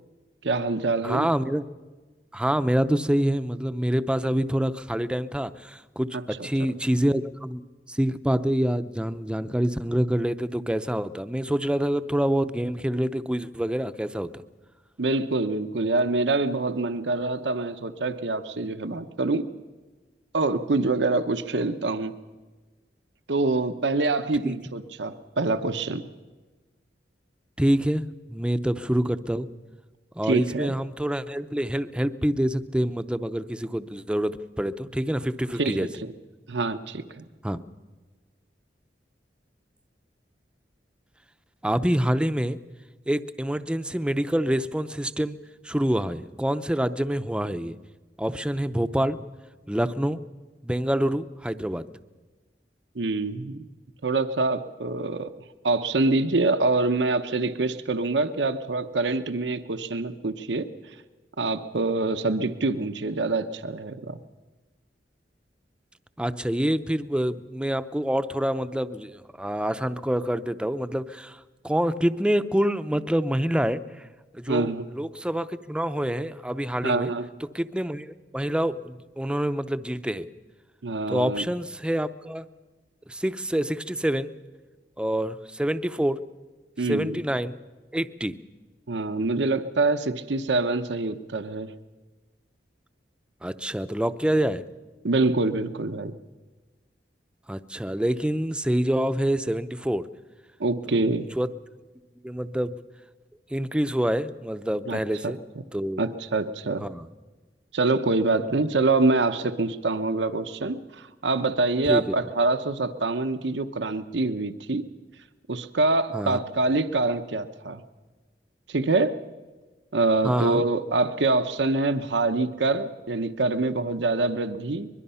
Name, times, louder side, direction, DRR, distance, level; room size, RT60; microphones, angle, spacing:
voice 1, 0.4-1.3 6.1-6.2 15.0-19.5 20.3-22.1 23.3-26.0 30.2-30.7 35.6-36.1 36.5-37.2 52.9-53.7 54.0-55.3 55.6-60.7 61.4-64.2 74.5-74.9 76.8-77.3 80.8-81.4 86.8-87.2 88.9-91.7 95.0-96.1 100.6-101.3 104.9-105.3 106.0-106.9 107.7-114.8 115.5-117.8 118.7-119.2 119.9-124.9, right 3 dB, 85° right, 10 dB, 0.9 m, -25 dB
voice 2, 1.0-1.6 2.3-7.6 7.9-14.3 24.4-24.6 27.6-29.5 30.2-35.9 37.4-37.6 41.6-42.6 43.1-45.4 45.6-47.7 48.2-49.2 49.7-50.2 50.6-51.9 66.2-73.8 74.3-77.1 77.4-80.3 81.1-82.5 83.1-84.3 85.0-86.2 86.9-87.6 87.9-88.4 93.4-94.6 97.5-100.1 100.9-101.0 101.4-101.5 102.2-102.7 103.5-105.4 105.7-106.0 106.8-107.1 111.9-112.2 116.1-116.4 120.2-120.6, equal, 5° right, 12 dB, 0.6 m, -26 dB
23.5 x 22.0 x 5.6 m, 1.3 s
head